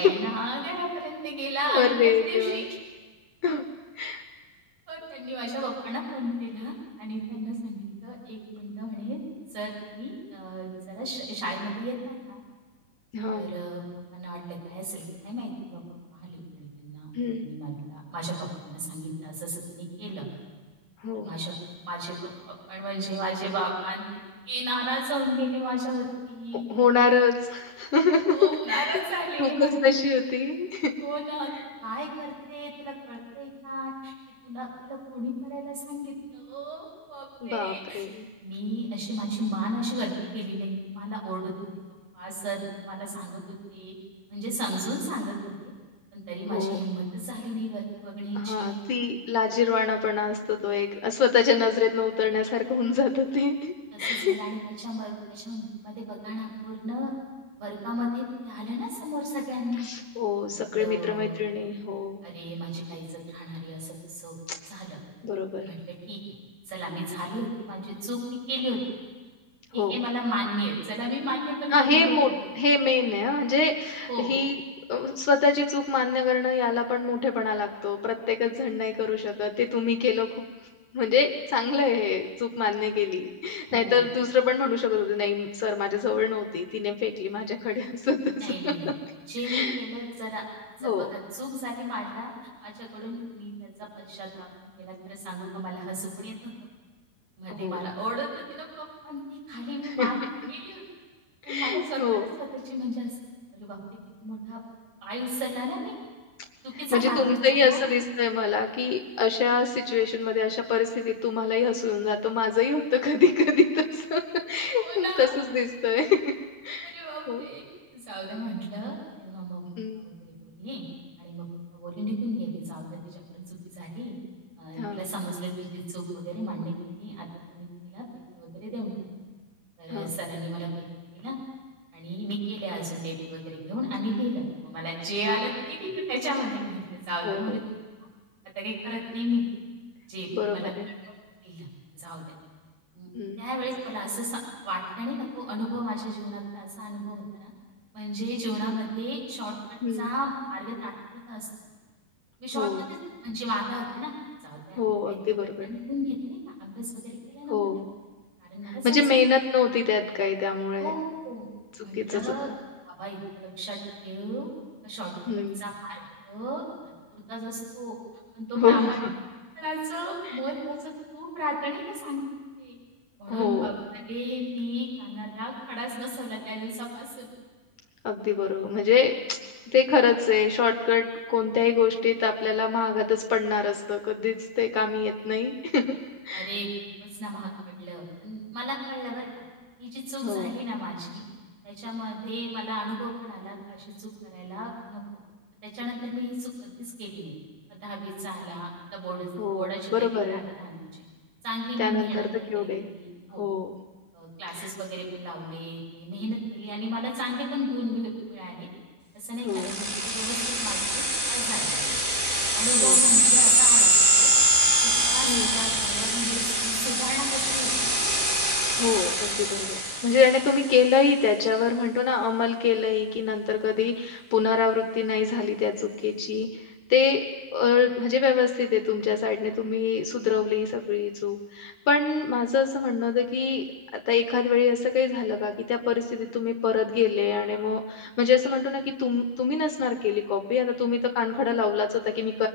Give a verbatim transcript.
दहा घरापर्यंत गेला आणि अरे त्याच देवा! दिवशी मग त्यांनी माझ्या पप्पांना फोन केला आणि त्यांना सांगितलं, "एक मिनिटं," म्हणे, "सर तुम्ही अ, जरा श शाळेमध्ये येता का?" हां. तर अ, पप्पांना वाटलं काय असेल तर काय माहिती बाबा पप्पा आले वगैरे त्यांना हं. त्यांनी मला माझ्या पप्पांना सांगितलं असं-असं त्यांनी केलं. हो. तर माझ्या माझे पप्पा पण म्हणजे माझे बाबा इतके नाराज होऊन गेले हो माझ्यावरती. होणारच. खूप नाराज झाले. चूकच म्हणे तशी होती. हो ना, "तू काय करते? तुला कळतंय का? की तुला तुला कोणी करायला सांगितलं?" ओ बापरे! बापरे! मी अशी माझी मान अशी वरती केली नाही. मला ओरडत होते पप्पा, सर मला सांगत होते, म्हणजे समजून सांगत होते. पण तरी माझी हो. हिंमतच झाली नाही वरती हां, बघण्याची. ती लाजिरवाणापणा असतो तो एक. स्वतःच्या नजरेतनं उतरण्यासारखं होऊन जातं ते. तसं झालं आणि त्याच्या मग त्याच्यामध्ये बघा ना, पूर्ण वर्गामध्ये ते आल्या ना समोर सगळ्यांना. हो, सगळे म्हटलं, मित्र-मैत्रिणी. हो, "अरे, माझी काय इज्जत राहणार आहे," असं-तसं झालं. मी बरोबर. म्हटलं, "ठीक आहे, चला मी झाली होती, माझी चूक मी केली होती. ठीक हो. आहे, मला मान्य आहे." चला मी मान्य पण हां, हे करून मोठ घेतलं. हे मेन आहे हां, म्हणजे हो. ही अ, स्वतःची चूक मान्य करणं याला पण मोठेपणा लागतो. प्रत्येकच जण नाही करू शकत. ते तुम्ही केलं खूप म्हणजे चांगलं आहे हे, चूक मान्य केली. नाहीतर हो. दुसरं पण म्हणू शकत होते, "नाही सर माझ्या जवळ नव्हती, तिने फेकली माझ्याकडे." असं तसं. नाही, नाही, नाही. जे मी केलं जरा ज हो, बघा चूक झाली माझ्या माझ्याकडून मी त्याचा पश्चात्ताप पण केला. खरं सांगू का मला हसू पण येत होतं. मध्ये हो. मला ओरडत होते ना पप्पा अन् ती खाली मी मान केली होती. पण मला हो. स्वतःच स्वतःची म्हणजे असं, अरे बापरे! किती मोठा पाय उचलला ना मी. चुकीचा म्हणजे पाय तुमचंही उचलला. असं दिसतंय मला, की अशा सिच्युएशनमध्ये, अशा परिस्थितीत तुम्हालाही हसू येऊन जातं. माझंही होतं कधी-कधी तसं. हो ना. तसंच दिसतंय. अरे हो. बापरे! जाऊ द्या म्हटलं. तेव्हा मग हं. पप्पा वगैरे बोलले आणि मग पप्पा बोलले निघून गेले. "जाऊ द्या तिच्याकडून चुकी झाली. अ, तिला हां, समजलं तिची चूक वगैरे मान्य केली. आता तुम्ही तिला पेपर वगैरे देऊन टाका." तर हां. सरांनी मला पेपर दिला आणि मी गेले अजून पेपर वगैरे घेऊन आणि लिहिलं. मग मला जे आलं ते मी लिहिलं त्याच्यामध्ये. म्हटलं जाऊ द्या हो, हो. मरू आता काही करत नाही मी. जे मला बरोबर आहे. कळलं ते लिहिलं. जाऊ द्या. अं, हं. त्यावेळेस मला असं सा वाटलं नाही का तो अनुभव माझ्या जीवनातला असा अनुभव होता ना, म्हणजे जीवनामध्ये हं. शॉर्टकटचा मार्ग तात्पुरता असतो. मी हो, शॉर्टमध्येच म्हणजे मागे होते ना, जाऊ द्या आता हो. काय अगदी तेवढं बरोबर. निघून घेते नाही का, अभ्यास वगैरे केला हो. नव्हता तेवढा. कारण मला म्हणजे समजत मेहनत नव्हती त्यात काही त्यामुळे हो, हो. चुकीचंच म्हटलं होतं. बाबा इतकं लक्षात ठेव, का हं. शॉर्टकटचा मार्ग तात्पुरताच असतो. पण तो हो, प्रामाणिकपणाचं महत्त्वाचं खूप राहतं नाही का सांगतात ते. म्हणून हो. बाप्पारे! मी कानाला खडाच बसवला त्या दिवसापासून. अगदी बरोबर. म्हणजे ते खरंच आहे. शॉर्टकट कोणत्याही गोष्टीत आपल्याला महागातच पडणार असतं. कधीच ते कामी येत नाही. अरे, खूपच ना महाग पडलं. पण मला कळलं बरं का, ही जी चूक हो, झाली ना माझी, त्याच्यामध्ये मला अनुभव पण आला का अशी चूक करायला नको. तर त्याच्यानंतर मी ही चूक कधीच केली नाही. मग दहावीचा आला, आता बोर्ड हो. बोर्डाचे बरोबर पेपर आहे. आले दहावीचे. चांगली मी त्यानंतर मेहनत तर वगैरे केवढे केली. हो. हो, क्लासेस वगैरे पण लावले, ते मेहनत केली आणि मला चांगले पण गुण मिळ मिळाले. असं नाही हो. का पेपर व्यवस्थित माझे पास झाले. अनुभव हो. म्हणजे असा आला का तो, चुका हं. सुधारल्यावर म्हणजे सु सुधारणा कशी होते. हो, अगदी बरोबर. म्हणजे आणि तुम्ही केलंही त्याच्यावर म्हणतो ना, अंमल केलंही, की नंतर कधी पुनरावृत्ती नाही झाली त्या चुकीची. ते अ, म्हणजे व्यवस्थित आहे तुमच्या साइडने तुम्ही सुधरवली सगळी चूक. पण माझं असं म्हणणं होतं, की आता एखाद वेळी असं काही झालं का, की त्या परिस्थितीत तुम्ही परत गेले आणि मग म्हणजे असं म्हणतो ना, की तुम तुम्ही नसणार केली कॉपी. आता तुम्ही तर कानखडा लावलाच होता, की मी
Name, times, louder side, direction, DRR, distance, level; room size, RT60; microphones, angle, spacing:
voice 1, 0.0-2.6 4.9-9.3 9.5-12.4 13.3-13.8 14.1-15.8 16.1-17.1 17.4-18.3 18.6-20.3 21.2-21.5 21.9-26.7 28.3-30.0 31.0-31.5 31.8-34.1 34.4-38.1 38.4-41.7 42.1-43.9 44.3-45.7 46.1-48.8 53.9-57.1 57.6-59.9 60.7-61.4 62.2-64.3 64.7-65.0 65.6-65.8 66.1-66.2 66.7-68.8 69.7-72.4 74.1-74.3 83.7-84.1 88.4-88.9 89.3-90.4 90.8-92.3 92.6-94.5 94.8-96.5 97.4-100.2 100.5-100.8 101.4-103.1 103.5-103.8 104.2-104.6 105.0-105.9 106.6-107.8 114.8-115.3 116.8-117.6 117.9-119.6 120.0-120.8 121.2-121.4 121.7-123.4 123.8-124.1 124.6-128.1 128.4-128.9 129.8-130.8 131.1-131.4 131.9-137.6 138.6-139.4 140.1-140.7 141.0-141.1 141.4-141.7 141.9-142.2 142.9-143.1 143.4-147.5 147.9-151.5 152.4-153.0 153.2-154.1 154.4-154.8 155.1-155.2 155.6-157.6 158.4-159.0 160.8-161.5 161.8-162.5 162.9-164.5 164.8-168.0 168.3-169.0 169.6-170.8 171.1-172.2 172.6-172.8 173.2-173.7 174.1-177.3 186.3-186.7 187.0-189.3 189.8-191.2 191.6-195.0 195.6-197.4 197.7-200.9 201.4-203.4 204.1-208.7 209.2-211.9 212.5-214.3 214.8-218.0, equal, 90° right, -1 dB, 9.8 m, -34 dB
voice 2, 1.7-2.6 3.4-3.6 4.0-4.2 7.3-7.5 13.1-13.5 17.1-17.5 21.0-21.3 26.7-28.9 29.4-30.9 37.4-38.3 46.5-46.8 48.4-53.7 54.0-54.4 59.8-62.2 64.5-64.6 65.2-65.8 69.7-70.0 71.7-72.3 72.6-74.6 74.9-80.4 80.9-88.2 88.6-88.9 89.4-89.8 90.8-91.1 97.5-97.8 99.8-100.1 101.5-102.3 106.9-114.2 114.5-116.4 116.6-116.9 117.3-117.5 119.8-120.0 124.8-125.1 129.9-130.1 135.3-135.4 137.2-137.6 140.3-140.9 143.1-143.4 149.8-150.1 152.5-152.9 154.8-155.7 157.5-157.9 158.8-160.9 161.8-162.5 165.3-165.6 168.6-169.0 170.3-170.4 173.3-173.7 178.0-179.4 179.7-185.9 186.2-186.5 190.2-190.5 199.4-200.4 201.8-202.9 203.4-203.7 204.6-204.7 209.4-209.7 212.8-213.0 215.2-215.5 218.8-227.2 227.5-233.6 233.9-242.5, left 6 dB, 65° left, 7 dB, 2.3 m, -25 dB
sound 1, 209.6-220.7, right 1 dB, 10° right, 3.9 m, -23 dB
25.5 x 23.0 x 8.9 m, 1.3 s
omnidirectional pair, 4.6 m